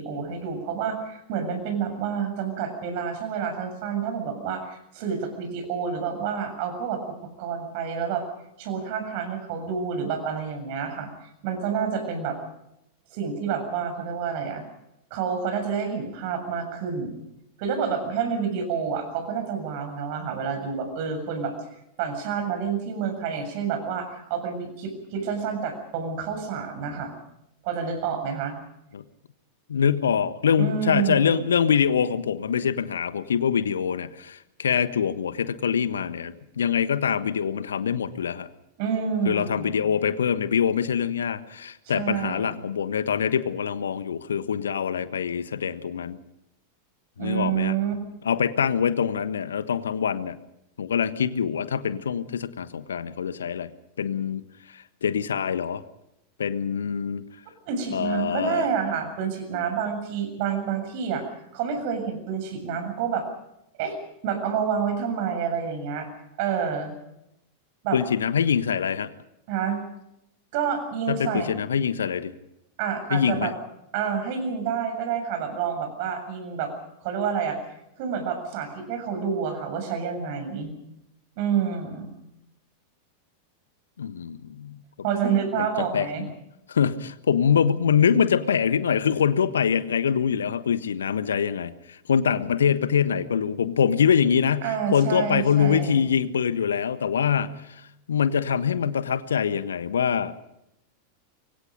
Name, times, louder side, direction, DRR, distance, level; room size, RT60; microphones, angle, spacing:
voice 1, 0.0-7.0 7.4-8.2 8.6-11.1 11.4-12.4 13.1-14.6 15.1-17.2 17.6-21.5 22.0-27.1 27.6-28.6 30.6-31.4 38.8-39.8 41.9-42.6 47.2-47.9 48.2-48.3 57.6-63.3 63.8-64.0 64.2-66.1 66.4-66.9 67.8-68.0 69.5-69.8 70.5-71.6 72.8-73.5 73.9-76.7 77.0-77.6 78.0-80.7 81.4-82.1 85.0-86.3 94.6-96.0, right 7 dB, 45° right, 7 dB, 7.2 m, -28 dB
voice 2, 29.7-38.5 39.2-46.2 47.2-47.8 48.2-50.4 50.8-53.7 54.0-54.4 54.7-55.8 56.4-57.2 57.9-58.7 67.9-69.1 71.1-72.3 73.1-73.5 84.0-84.8 85.6-86.1 86.7-100.3, left 7 dB, 65° left, 14 dB, 1.3 m, -24 dB
26.0 x 23.5 x 5.2 m, 0.83 s
figure-of-eight pair, 90°, 0 cm